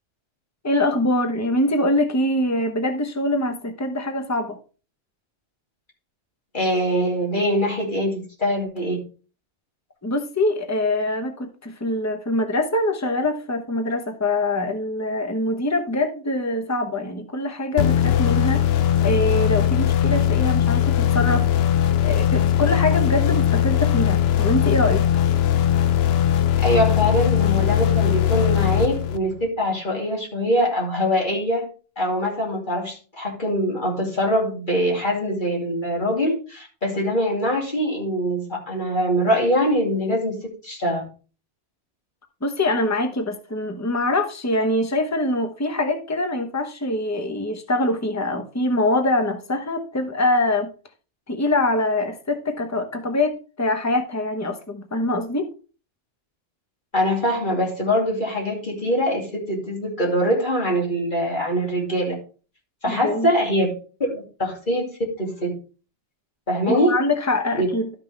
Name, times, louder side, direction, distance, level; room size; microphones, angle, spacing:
voice 1, 0.6-4.6 10.0-18.6 19.0-21.5 22.0-25.1 42.4-50.7 51.3-55.5 62.9-63.3 66.7-67.9, left 1 dB, 15° left, 0.9 m, -24 dB
voice 2, 6.5-9.0 26.6-31.7 32.0-41.0 56.9-62.2 62.8-63.7 64.0-64.9 65.2-65.5 66.5-67.0 67.6-67.7, equal, 40° left, 2.7 m, -23 dB
sound 1, 17.8-29.5, left 10 dB, 65° left, 0.8 m, -20 dB
12.5 x 5.8 x 3.3 m
omnidirectional pair, 1.2 m